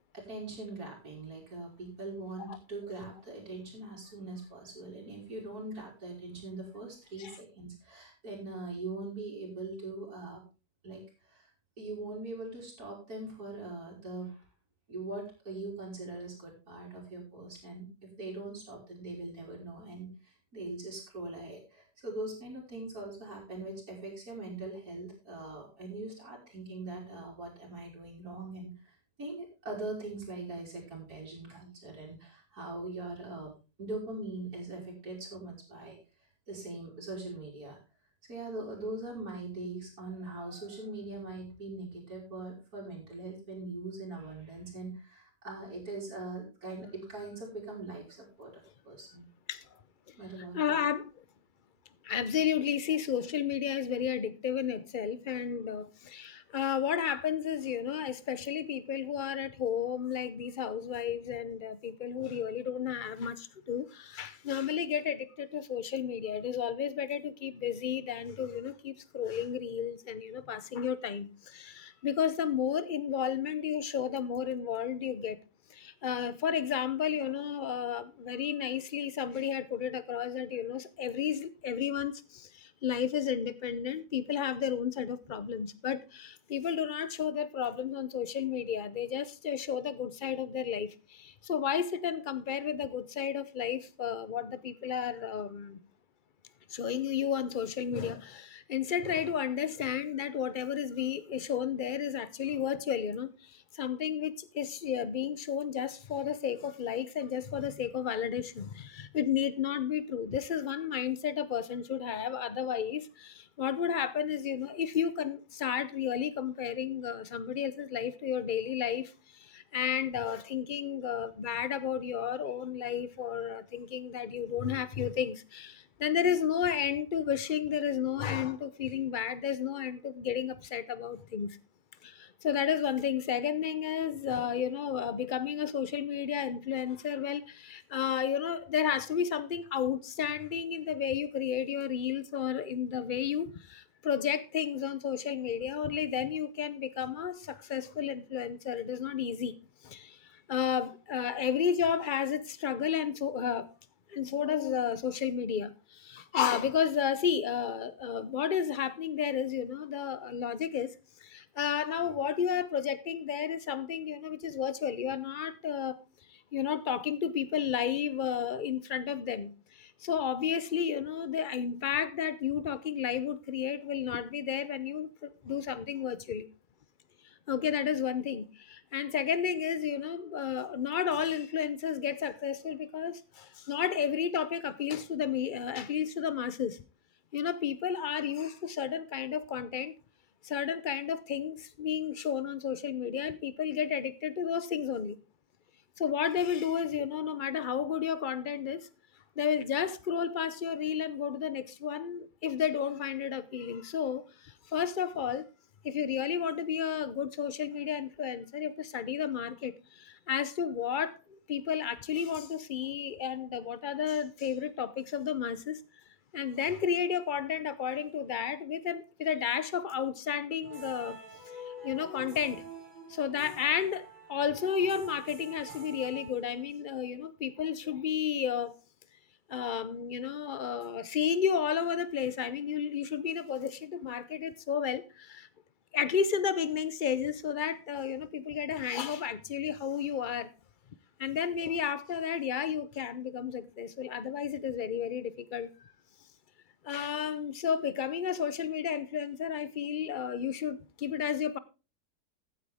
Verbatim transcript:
attention grabbing. Like uh, people want to grab the attention as soon as possible, and if you don't grab the attention in the first three seconds, then uh, you won't be able to uh, like you won't be able to stop them for uh, the you what you consider as good part of your post, and if they don't stop, then they will never know, and they'll just scroll ahead. So those kind of things also happen, which affects your mental health, uh, and you start thinking that uh, what am I doing wrong, and think other things like I said, comparison culture, and how your uh, dopamine is affected so much by the same social media. So yeah, th- those are my takes on how social media might be negative for, for mental health when used in abundance, and uh, it is uh, kind it kinds of become life support of a person. What about you? Uh, Absolutely. See, social media is very addictive in itself, and uh, uh, what happens is, you know, especially people who are at home, like these housewives and uh, people who really don't have much to do, normally get addicted to social media. It is always better to keep busy than to, you know, keep scrolling reels and, you know, passing your time, because the more involvement you show, the more involved you get. Uh, for example, you know, uh, very nicely somebody had put it across that, you know, every everyone's life is independent. People have their own set of problems, but people do not show their problems on social media. They just uh, show the good side of their life. So why sit and compare with the good side of life, uh, what the people are um, showing you on social media? Instead, try to understand that whatever is be shown there is actually virtual, you know, something which is uh, being shown just for the sake of likes and just for the sake of validation. It need not be true. This is one mindset a person should have. Otherwise, what would happen is, you know, if you can start really comparing uh, somebody else's life to your daily life, and uh, thinking uh, bad about your own life, or uh, thinking that you don't have few things, then there is no end to wishing, there is no end to feeling bad, there's no end to getting upset about things. So that is one thing. Second thing is, uh, you know, uh, becoming a social media influencer. Well, uh, you know, there has to be something outstanding in the way you create your reels, or in the way you project things on social media. Only then you can become a successful influencer. It is not easy. Uh, uh, every job has its struggle, and so uh, and so does uh, social media. Uh, because uh, see, uh, uh, what is happening there is, you know, the logic is, uh, now what you are projecting there is something, you know, which is virtual. You are not uh, you're not talking to people live uh, in front of them. So obviously, you know, the impact that you talking live would create will not be there when you pr- do something virtually. Okay, that is one thing. And second thing is, you know, uh, not all influencers get successful, because not every topic appeals to the me- uh, appeals to the masses. You know, people are used to certain kind of content, certain kind of things being shown on social media, and people get addicted to those things only. So what they will do is, you know, no matter how good your content is, they will just scroll past your reel and go to the next one if they don't find it appealing. So first of all, if you really want to be a good social media influencer, you have to study the market as to what people actually want to see, and what are the favorite topics of the masses, and then create your content according to that, with a with a dash of outstanding uh, you know, content. So that, and also your marketing has to be really good. I mean, uh, you know, people should be uh, um, you know, uh, seeing you all over the place. I mean, you you should be in a position to market it so well, at least in the beginning stages, so that uh, you know, people get a hang of actually how you are. And then maybe after that, yeah, you can become successful. Otherwise, it is very very difficult. Um so becoming a social media influencer, I feel uh, you should keep it as your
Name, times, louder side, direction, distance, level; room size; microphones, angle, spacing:
voice 1, 0.1-10.4 10.8-11.5 11.8-14.4 14.9-33.5 33.8-36.0 36.5-37.8 38.3-49.2 50.2-50.8, right 2 dB, 55° right, 4.2 m, -42 dB
voice 2, 50.5-51.1 52.0-75.4 75.7-95.8 96.7-131.6 132.0-149.6 149.8-153.7 154.1-160.9 161.2-166.0 166.3-176.5 177.5-186.8 187.3-189.9 190.4-195.2 196.0-198.9 199.4-205.5 205.8-215.8 216.3-221.2 221.7-222.7 223.1-228.8 229.5-235.5 235.9-240.5 241.2-245.7 246.8-251.6, left 8 dB, 60° left, 0.5 m, -32 dB
sound 1, 220.6-226.9, right 1 dB, 25° right, 4.4 m, -47 dB
14.5 x 9.3 x 3.5 m
omnidirectional pair, 1.8 m